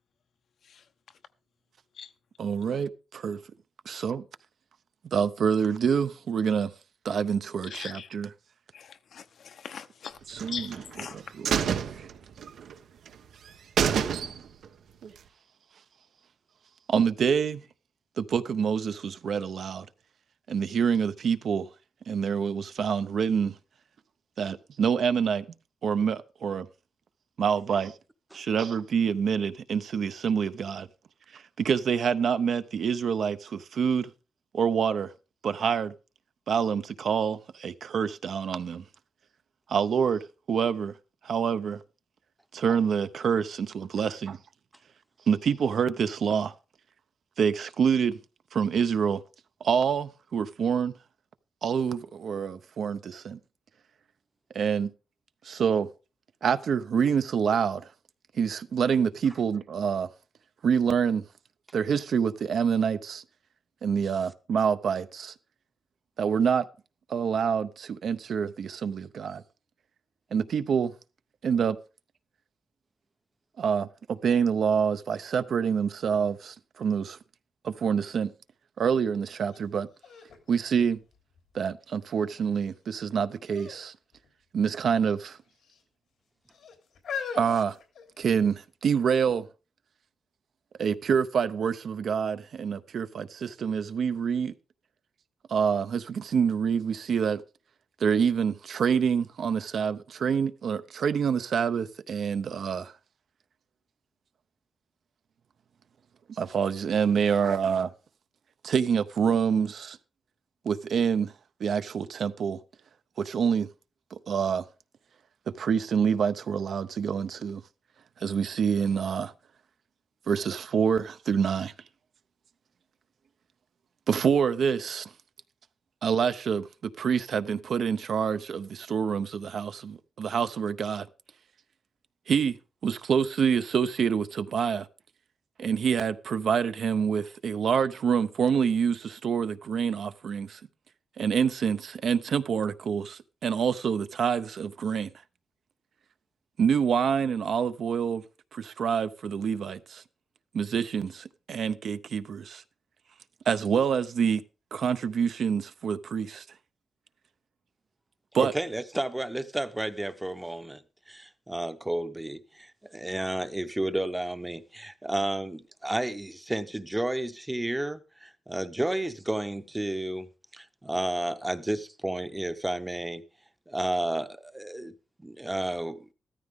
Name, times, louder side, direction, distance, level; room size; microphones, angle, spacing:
voice 1, 2.4-3.4 3.9-4.2 5.1-6.7 7.0-8.3 10.3-12.1 16.9-17.6 18.2-19.9 20.5-21.7 22.1-23.5 24.4-25.4 25.8-26.7 27.4-27.9 28.3-30.9 31.3-34.1 34.5-35.1 35.4-35.9 36.5-38.8 39.7-40.2 40.5-40.9 41.2-41.8 42.5-44.4 45.3-46.5 47.4-48.2 48.5-49.2 49.6-50.9 51.6-53.4 54.5-54.9 55.4-55.9 56.4-57.8 58.3-60.1 60.6-61.2 61.7-63.2 63.8-65.3 66.2-66.7 67.1-69.4 70.3-70.9 71.4-71.8 73.6-77.2 77.6-78.3 78.8-79.9 80.5-81.0 81.5-83.9 84.5-85.4 87.3-87.8 88.2-89.5 90.8-94.5 95.5-97.4 98.0-102.9 106.4-107.9 108.6-110.0 110.6-111.3 111.6-112.6 113.2-113.7 114.1-114.6 115.6-117.6 118.2-119.3 120.3-121.7 124.1-125.1 126.0-131.1 132.3-132.6 132.8-134.9 135.6-140.6 141.2-145.1 146.6-148.2 148.5-150.0 150.5-152.6 153.5-154.4 154.7-156.4 158.3-158.5, right 7 dB, 55° right, 0.6 m, -26 dB
voice 2, 7.7-8.1 8.7-10.2 10.5-11.2, left 7 dB, 60° left, 0.9 m, -40 dB
sound 1, 10.4-11.1 11.4-12.7 13.1-13.2 13.5-13.6 13.8-14.7 15.0-15.1, right 7 dB, 85° right, 1.0 m, -28 dB
sound 2, 79.5-79.6 80.0-81.6 82.1-82.6 83.5-83.8 84.1-84.3 85.2-85.8 86.5-88.6 89.3-89.4, left 7 dB, 90° left, 3.5 m, -40 dB
voice 3, 158.3-160.8 161.1-173.2 173.7-174.9 175.2-176.1, right 1 dB, 10° right, 0.8 m, -32 dB
14.5 x 13.5 x 3.6 m
wide cardioid pair, 180°, 0 cm